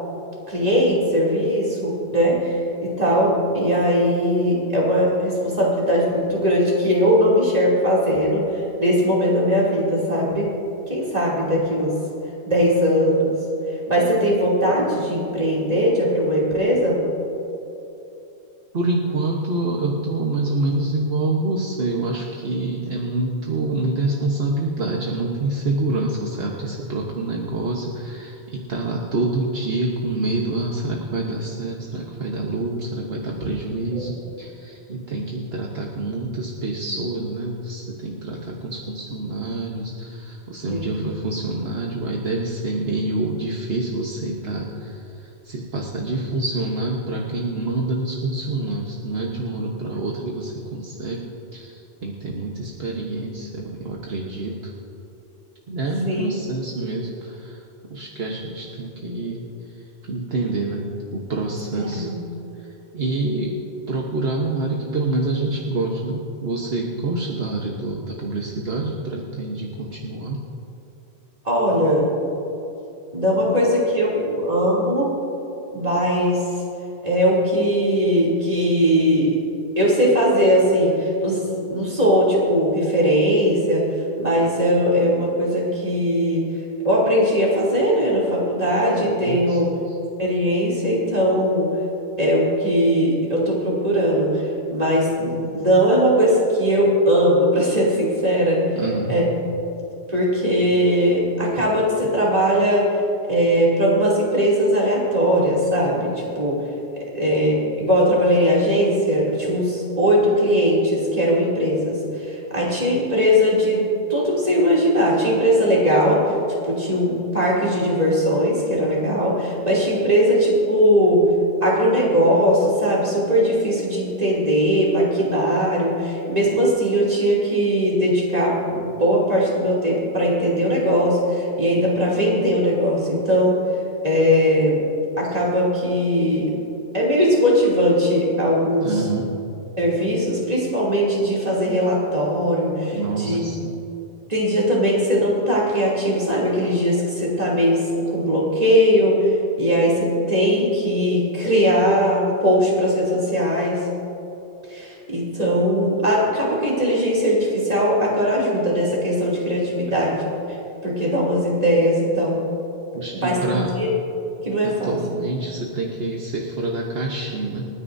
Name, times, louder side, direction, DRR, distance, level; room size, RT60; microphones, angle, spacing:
voice 1, 0.5-10.5 10.9-11.9 12.4-13.4 13.9-17.0 33.9-34.0 40.7-41.0 56.0-56.2 61.9-62.1 71.4-72.1 73.1-75.1 75.7-76.4 77.0-79.4 79.8-81.4 81.7-83.9 84.2-86.5 86.8-89.7 90.2-91.7 92.2-94.4 94.7-98.7 99.1-99.2 100.1-102.9 103.3-106.6 107.1-113.8 114.1-116.4 116.6-121.2 121.6-133.6 134.0-134.9 135.2-136.6 136.9-138.9 139.8-143.4 144.3-153.8 154.7-160.2 160.8-162.4 163.2-163.9 164.4-165.0, equal, 35° right, -5 dB, 3.1 m, -19 dB
voice 2, 18.7-51.2 51.5-54.7 55.7-57.6 57.9-62.1 62.6-63.6 63.9-70.4 71.7-72.2 73.4-73.9 89.0-90.0 98.7-99.2 138.8-139.3 142.9-143.7 159.9-160.0 162.9-163.7 164.6-167.6, right 2 dB, 60° right, -1 dB, 1.4 m, -27 dB
29.0 x 9.7 x 2.7 m, 2.9 s
omnidirectional pair, 1.2 m